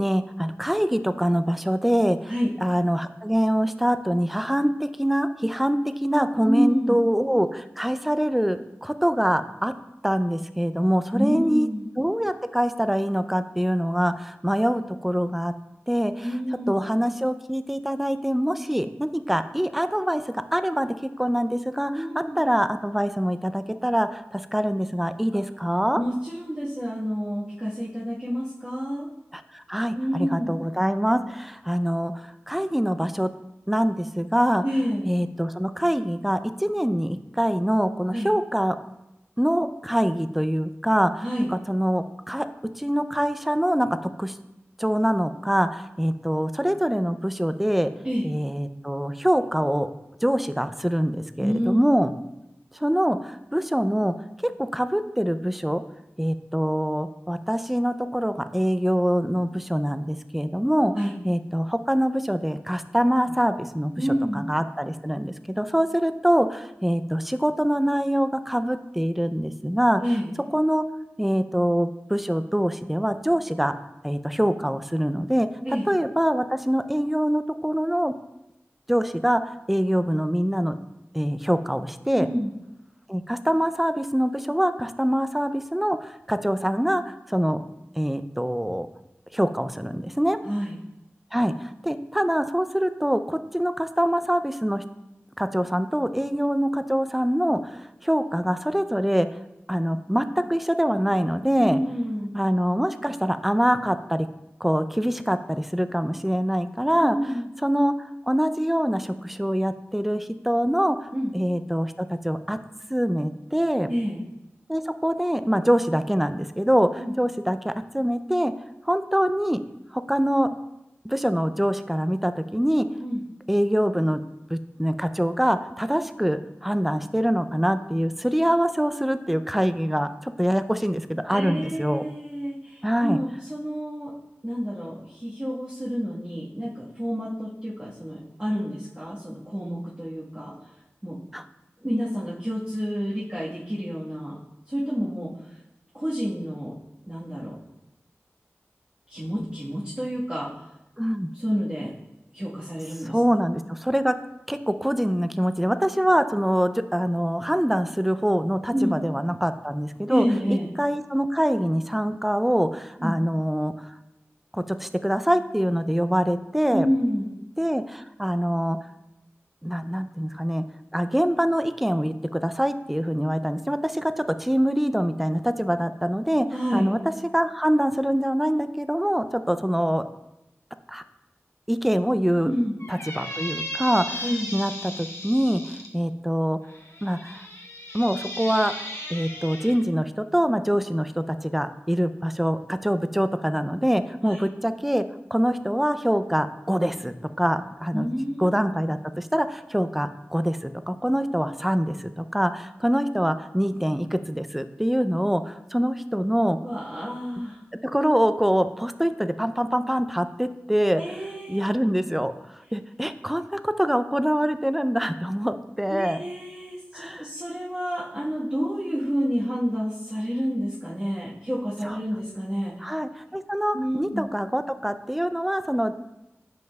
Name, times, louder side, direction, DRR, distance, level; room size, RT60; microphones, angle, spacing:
voice 1, 0.0-2.3 2.6-9.7 10.0-11.7 12.0-15.5 15.9-16.3 16.7-20.2 20.5-26.0 29.3-33.3 33.7-34.6 35.0-38.8 39.4-42.5 42.8-44.3 44.8-47.9 48.2-49.9 50.2-52.1 52.7-54.1 54.4-55.8 56.2-60.9 61.2-63.9 64.3-70.0 70.5-70.8 71.2-73.7 74.0-75.5 75.9-78.1 78.9-80.7 81.1-82.3 83.1-87.6 88.0-88.9 89.3-90.4 91.3-94.8 95.4-99.3 99.7-101.8 102.3-104.3 104.6-107.9 108.3-112.6 112.9-113.9 114.7-118.5 118.8-119.6 119.9-120.5 121.0-122.9 123.5-124.2 124.5-132.0 132.8-133.2 141.3-141.4 151.0-151.3 153.0-154.2 154.5-163.7 164.5-166.9 167.6-168.8 169.6-170.6 170.9-176.5 176.7-177.0 177.3-180.0 180.9-181.0 181.7-182.5 182.9-184.7 185.0-186.6 187.0-187.4 187.9-188.7 189.1-195.0 195.3-198.1 198.4-206.6 207.8-211.0 211.5-212.3 212.7-216.2 216.9-217.3 221.9-222.0 222.8-226.1, equal, 5° right, 10 dB, 0.4 m, -24 dB
voice 2, 6.4-7.0 11.1-11.8 16.2-16.8 21.9-22.4 26.0-29.1 29.9-30.5 34.6-35.1 38.1-38.3 41.2-41.5 48.0-48.3 51.4-51.8 60.9-61.2 64.0-64.4 70.0-70.3 75.6-75.9 82.1-82.5 90.4-90.8 101.6-102.3 107.0-107.5 111.1-111.3 113.9-114.2 117.0-117.1 123.0-123.2 131.3-134.1 134.4-140.5 141.0-141.2 141.8-144.4 144.7-145.3 145.9-146.7 147.1-147.5 149.1-150.5 151.3-151.9 152.3-153.2 158.7-159.0 160.1-160.7 163.0-163.1 166.7-167.3 176.5-176.9 182.5-182.8 184.2-184.5 194.2-194.4 197.9-198.5 206.6-207.6 210.9-211.6 215.9-222.7 223.7-224.3, equal, 25° right, -8 dB, 1.4 m, -28 dB
Squeak, 182.8-185.9 186.7-189.8, left 1 dB, 80° left, 1.1 m, -36 dB
9.2 x 5.3 x 2.3 m, 0.90 s
wide cardioid pair, 45°, 5 cm